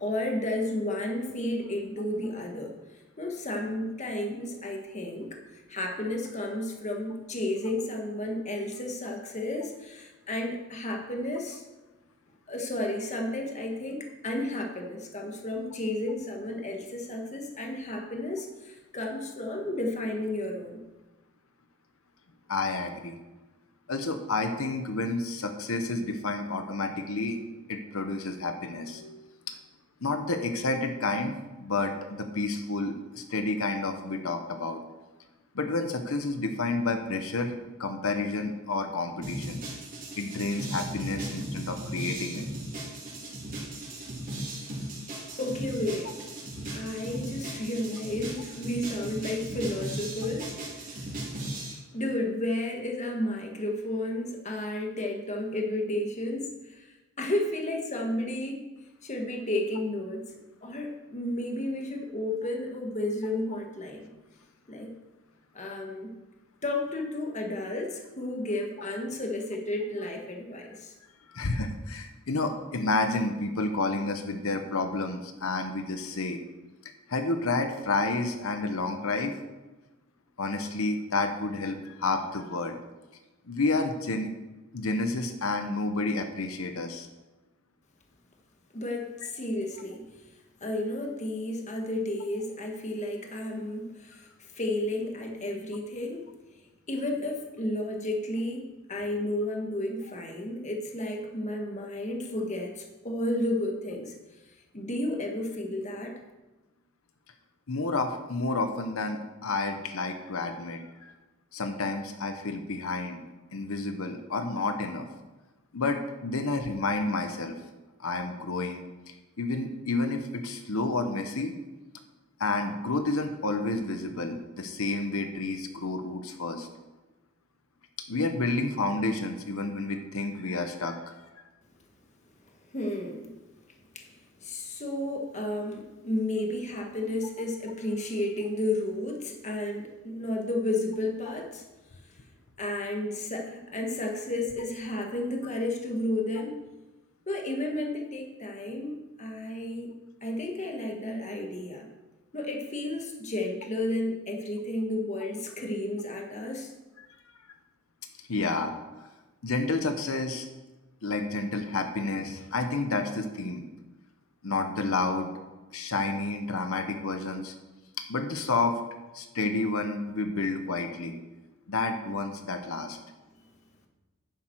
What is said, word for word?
or does one feed into the other? No, sometimes I think happiness comes from chasing someone else's success, and happiness, uh, sorry, sometimes I think unhappiness comes from chasing someone else's success, and happiness comes from defining your own. I agree. Also, I think when success is defined automatically, it produces happiness. Not the excited kind, but the peaceful, steady kind of we talked about. But when success is defined by pressure, comparison, or competition, it drains happiness instead of creating it. Okay, wait. I just realized we sound like philosophers. Dude, where is our microphones, our TED Talk invitations? I feel like somebody should be taking notes. Or maybe we should open a wisdom hotline. Like, um, talk to two adults who give unsolicited life advice. You know, imagine people calling us with their problems and we just say, have you tried fries and a long drive? Honestly, that would help half the world. We are gen- Genesis and nobody appreciate us. But seriously, uh, you know, these are the days I feel like I'm failing at everything. Even if logically I know I'm doing fine, it's like my mind forgets all the good things. Do you ever feel that? More of more often than I'd like to admit. Sometimes I feel behind, invisible, or not enough. But then I remind myself I am growing, even even if it's slow or messy. And growth isn't always visible, the same way trees grow roots first. We are building foundations even when we think we are stuck. So, um, maybe happiness is appreciating the roots and not the visible parts. And, su- and success is having the courage to grow them. No, even when they take time, I I think I like that idea. No, it feels gentler than everything the world screams at us. Yeah, gentle success, like gentle happiness, I think that's the theme. Not the loud, shiny, dramatic versions, but the soft, steady one we build quietly. That ones that last.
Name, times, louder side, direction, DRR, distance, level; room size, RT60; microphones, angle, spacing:
voice 1, 0.0-2.7 3.2-11.6 12.5-20.8 45.4-46.2 46.7-51.1 51.9-58.6 59.0-60.3 60.6-64.1 64.7-65.0 65.5-66.1 66.6-70.9 88.7-90.1 90.6-94.3 94.5-96.3 96.9-104.1 104.7-106.2 132.7-133.4 133.9-134.1 134.4-141.6 142.1-142.2 142.6-146.5 147.3-149.9 150.2-151.9 152.3-156.7, left 1 dB, 35° left, 2 dB, 1.4 m, -32 dB
voice 2, 22.5-23.2 23.9-27.4 27.7-29.2 29.5-29.6 30.0-34.8 35.5-39.6 40.2-42.5 71.3-76.4 77.1-79.4 80.4-82.8 83.5-84.3 84.7-87.1 107.7-111.1 111.5-113.2 113.5-115.1 115.7-117.6 118.0-121.5 122.4-126.7 128.1-131.2 157.0-157.1 158.3-158.7 159.4-160.5 161.0-163.6 164.4-165.3 165.7-167.5 168.1-168.8 169.1-171.2 171.7-173.0, left 3 dB, 90° left, 7 dB, 0.8 m, -30 dB
sound 1, 39.2-51.7, right 1 dB, 40° right, 3.2 m, -37 dB
10.5 x 7.5 x 4.5 m, 1.1 s
head